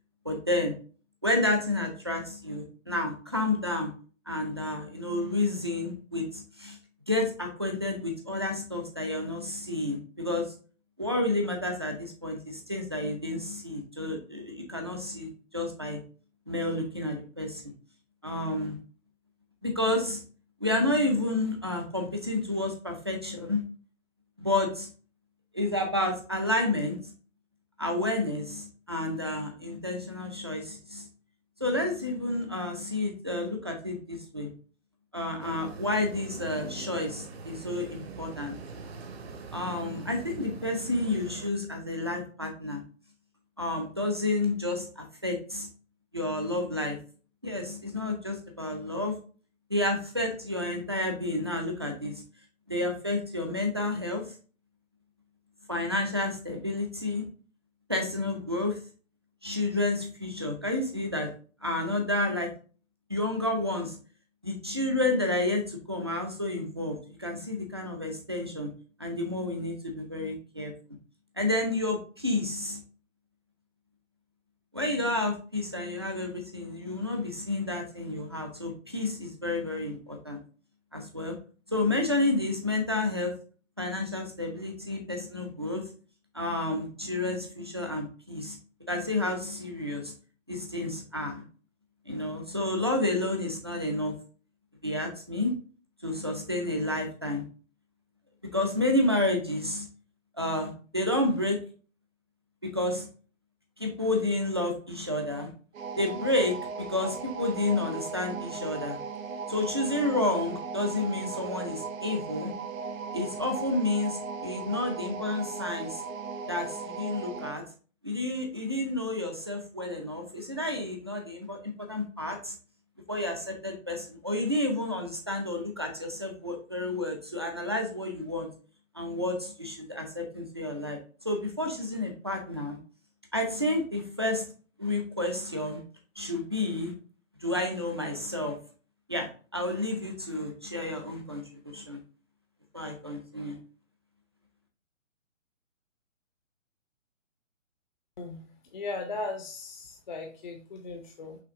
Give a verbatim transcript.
But then when that thing attracts you, now calm down and uh, you know reason with, get acquainted with other stuffs that you're not seeing, because what really matters at this point is things that you didn't see, ju- you cannot see just by mere looking at the person. Um, because we are not even uh, competing towards perfection, but it's about alignment, awareness, and uh, intentional choices. So let's even uh, see it, uh, look at it this way. Uh, uh, why this uh, choice is so important. Um, I think the person you choose as a life partner um, doesn't just affect your love life. Yes, it's not just about love. They affect your entire being. Now look at this. They affect your mental health, financial stability, personal growth, children's future. Can you see that another like younger ones, the children that are yet to come are also involved. You can see the kind of extension and the more we need to be very careful. And then your peace. When you don't have peace and you have everything, you will not be seeing that thing you have. So peace is very, very important as well. So mentioning this, mental health, financial stability, personal growth, um, children's future and peace. You can see how serious these things are. You know, so love alone is not enough, if you ask me, to sustain a lifetime. Because many marriages, uh, they don't break because people didn't love each other. They break because people didn't understand each other. So choosing wrong doesn't mean someone is evil. It often means you ignored the important signs that you didn't look at. You didn't, you didn't know yourself well enough. It's either you ignored the impo- important parts before you accepted the person, or you didn't even understand or look at yourself wo- very well to analyze what you want and what you should accept into your life. So before choosing a partner, I think the first real question should be, do I know myself? Yeah, I will leave you to share your own contribution before I continue. Yeah, that's like a good intro.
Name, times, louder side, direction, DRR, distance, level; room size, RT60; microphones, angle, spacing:
voice 1, 0.2-0.8 1.2-3.9 4.3-6.8 7.1-10.5 11.0-16.0 16.5-17.6 18.2-18.8 19.6-20.2 20.6-23.6 24.4-24.9 25.5-27.1 27.8-31.1 31.6-34.5 35.1-38.5 39.5-42.8 43.6-45.7 46.1-47.0 47.4-49.1 49.7-52.2 52.7-54.3 55.7-57.3 57.9-58.8 59.4-61.3 61.6-62.5 63.1-64.0 64.4-68.7 69.0-70.7 71.4-72.8 74.7-80.4 80.9-81.4 81.7-83.3 83.8-85.9 86.3-88.6 88.9-90.1 90.5-91.4 92.1-94.1 94.8-95.5 96.0-97.4 98.5-99.9 100.4-101.6 102.6-103.1 103.8-105.5 106.0-109.0 109.5-112.5 113.1-116.0 116.5-117.6 118.0-121.6 121.9-122.6 123.1-128.5 128.9-131.0 131.2-132.8 133.3-134.4 134.8-135.8 136.2-136.9 137.4-138.6 139.1-142.0 142.7-143.6, left 2 dB, 20° right, 1 dB, 0.3 m, -30 dB
sound 1, 35.4-41.5, right 4 dB, 50° right, 1.0 m, -43 dB
sound 2, 105.7-117.6, right 5 dB, 85° right, 0.7 m, -37 dB
voice 2, 148.7-151.4, left 3 dB, 35° left, 4 dB, 0.5 m, -37 dB
5.7 x 2.6 x 3.5 m, 0.39 s
hypercardioid pair, 155°, 40 cm